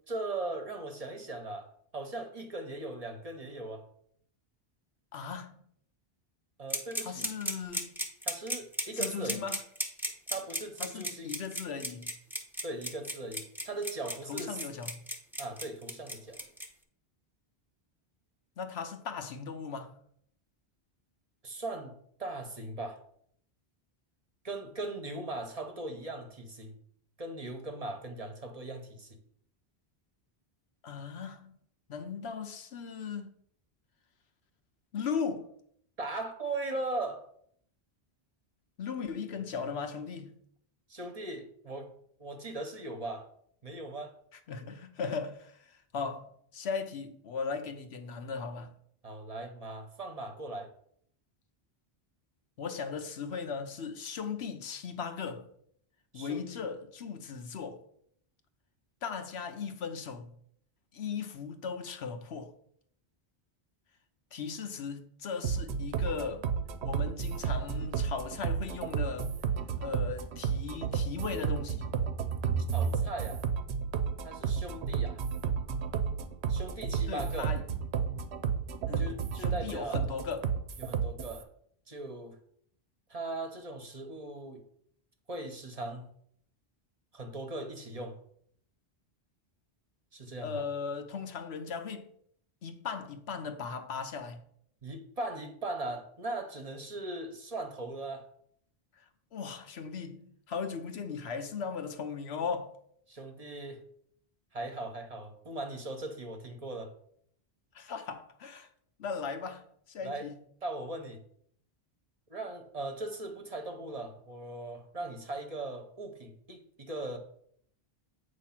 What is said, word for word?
这让我想一想啊，好像一根也有，两根也有啊。啊，呃，对不它是起，它是一个字而已，蜘蛛精吗？它不是它是蜘蛛精，一个字而已，对，一个字而已。它的脚不头上有是角。啊，对，头上的角，那它是大型动物吗？算大型吧，跟跟牛马差不多一样体型，跟牛、跟马、跟羊差不多一样体型。啊，难道是鹿？答对了，鹿有一根脚的吗，兄弟？兄弟，我我记得是有吧？没有吗？好，下一题我来给你点难的，好吧？好，来马放马过来，我想的词汇呢是兄弟七八个围兄弟着柱子坐，大家一分手，衣服都扯破。提示词，这是一个我们经常炒菜会用的呃提提味的东西。炒菜呀、他是兄弟呀、兄弟七八对，它，个，就嗯，就兄弟有很代表多个。有很多个，就他这种食物会时常很多个一起用，是这样吗？呃，通常人家会一半一半的把它扒下来。一半一半啊，那只能是蒜头了啊哇，兄弟，好久不见，你还是那么的聪明哦。兄弟，还好还好，不瞒你说，这题我听过了。哈哈，那来吧，下一来，题。到我问你，让呃这次不猜动物了，我让你猜一个物品，一一个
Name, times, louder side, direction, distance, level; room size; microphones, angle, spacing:
voice 1, 0.1-3.9 6.6-7.3 8.2-9.4 10.3-11.3 12.6-14.6 15.4-16.4 21.4-23.0 24.4-26.8 27.2-29.1 36.0-37.3 40.9-41.9 42.2-43.3 43.6-44.1 49.0-50.7 56.1-56.6 72.7-73.4 74.2-75.2 76.5-77.5 79.0-80.1 80.8-81.5 81.9-82.4 83.1-84.6 85.3-86.1 87.1-88.2 90.1-90.6 94.8-98.3 103.1-103.8 104.5-106.9 110.0-110.3 110.6-111.2 112.3-117.2, right 2 dB, 40° right, 0.9 m, -39 dB
voice 2, 5.1-5.7 7.0-8.0 8.9-9.6 10.8-12.1 14.3-15.0 18.6-20.0 30.8-31.6 31.9-33.3 34.9-35.5 38.8-40.4 44.5-48.7 52.6-55.5 56.1-57.8 59.0-60.3 60.9-62.5 64.3-66.5 66.8-69.3 69.8-71.9 77.1-77.6 78.9-80.5 90.4-92.1 92.6-94.4 99.0-99.1 99.3-102.7 107.7-108.7 109.0-110.4, left 5 dB, 85° left, 1.1 m, -38 dB
sound 1, 6.7-16.7, right 1 dB, ahead, 0.8 m, -34 dB
sound 2, 65.4-81.4, right 6 dB, 90° right, 0.9 m, -32 dB
8.3 x 3.1 x 5.8 m
omnidirectional pair, 1.1 m